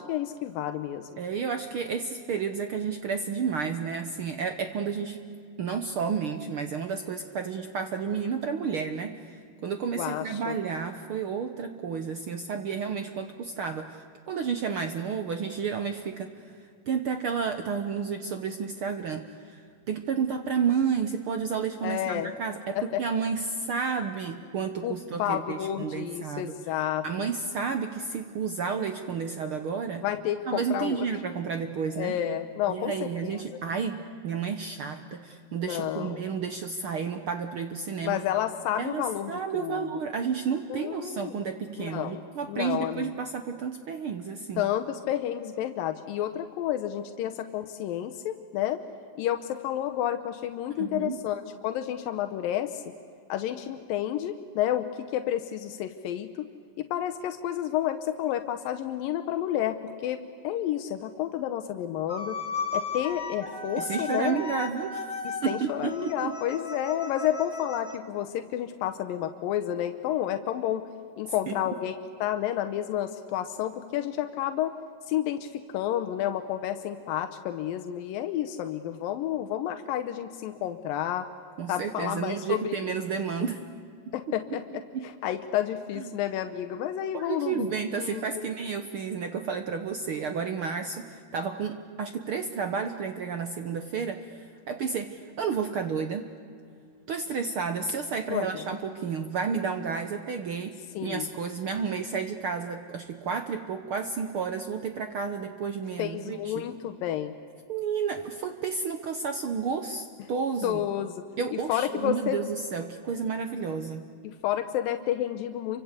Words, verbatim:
que é isso que vale mesmo. É, e eu acho que esses períodos é que a gente cresce demais, né? Assim, é, é quando a gente, não somente, mas é uma das coisas que faz a gente passar de menina para mulher, né? Quando eu Eu comecei a acho. trabalhar, foi outra coisa, assim, eu sabia realmente quanto custava. Porque quando a gente é mais novo, a gente geralmente fica. Tem até aquela. Eu tava vendo uns vídeos sobre isso no Instagram. Tem que perguntar pra mãe se pode usar o leite condensado da É, casa. É porque a mãe sabe quanto o custou aquele leite valor disso, condensado. A mãe exato. sabe que se usar o leite condensado agora, Vai ter que talvez não comprar tenha dinheiro pra outro. comprar depois, né? É, não, E com aí, a gente. certeza. Ai, minha mãe é chata. Não deixa eu comer, Não. não deixa eu sair, não paga pra eu ir pro cinema. Mas ela sabe o Ela valor de sabe o valor. tudo. A gente não tem noção quando é pequeno. A gente Não, só aprende não, depois de amiga. passar por tantos perrengues, assim. Tantos perrengues, verdade. E outra coisa, a gente ter essa consciência, né? E é o que você falou agora, que eu achei muito interessante. Quando a gente amadurece, a gente entende, né, o que que é preciso ser feito e parece que as coisas vão, é o que você falou, é passar de menina para mulher, porque é isso, é dar conta da nossa demanda, é ter é, E sem força, né? choramingar, viu? E sem choramingar, pois é. Mas é bom falar aqui com você, porque a gente passa a mesma coisa, né? Então é tão bom encontrar Sim. alguém que está, né, na mesma situação, porque a gente acaba se identificando, né? Uma conversa empática mesmo. E é isso, amiga. Vamos, vamos marcar aí da gente se encontrar, Com sabe? Falar certeza, mais num dia que tem sobre. menos demanda. Aí que tá difícil, né, minha amiga? Mas aí Ou a vamos gente no inventa, assim, faz que nem eu fiz, né? Que eu falei pra você. Agora em março, tava com acho que três trabalhos pra entregar na segunda-feira. Aí eu pensei, eu não vou ficar doida. Tô estressada. Se eu sair pra relaxar um É, pouquinho, vai me dar um gás. Eu peguei minhas sim. coisas, me arrumei, saí de casa, acho que quatro e pouco, quase cinco horas. Voltei pra casa depois de Fez meia-noite. muito bem. Menina, foi pense no cansaço gostoso. Gostoso. Eu, E fora oxe, que meu Deus do você. céu, que coisa maravilhosa. E fora que você deve ter rendido muito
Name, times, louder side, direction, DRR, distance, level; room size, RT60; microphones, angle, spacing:
voice 1, 0.0-1.1 9.9-10.6 21.8-22.3 22.8-23.0 24.8-27.3 30.0-31.1 32.0-33.4 35.6-36.2 38.0-39.9 40.7-41.4 41.8-42.2 42.5-43.1 44.6-48.8 49.2-52.8 53.3-56.4 56.8-62.4 62.7-64.4 65.2-70.9 71.2-74.7 75.1-81.3 81.7-82.8 84.1-87.7 87.9-88.5 98.3-98.7 100.9-101.3 106.0-107.3 110.6-111.2 111.5-112.4 114.2-115.8, left 11 dB, 85° left, 7 dB, 2.6 m, -30 dB
voice 2, 1.2-5.2 5.6-9.2 9.6-16.3 16.9-19.6 19.9-26.5 27.0-30.0 30.5-32.2 32.7-38.2 38.8-44.7 50.8-51.2 63.8-65.1 65.4-66.4 71.5-71.6 81.6-83.6 84.7-85.1 85.9-86.2 87.1-96.3 97.1-106.6 107.7-110.8 111.4-114.0, right 6 dB, 80° right, 8 dB, 1.2 m, -31 dB
sound 1, 62.1-68.0, left 4 dB, 35° left, 1.0 m, -35 dB
29.0 x 25.0 x 8.2 m, 2.4 s
omnidirectional pair, 3.9 m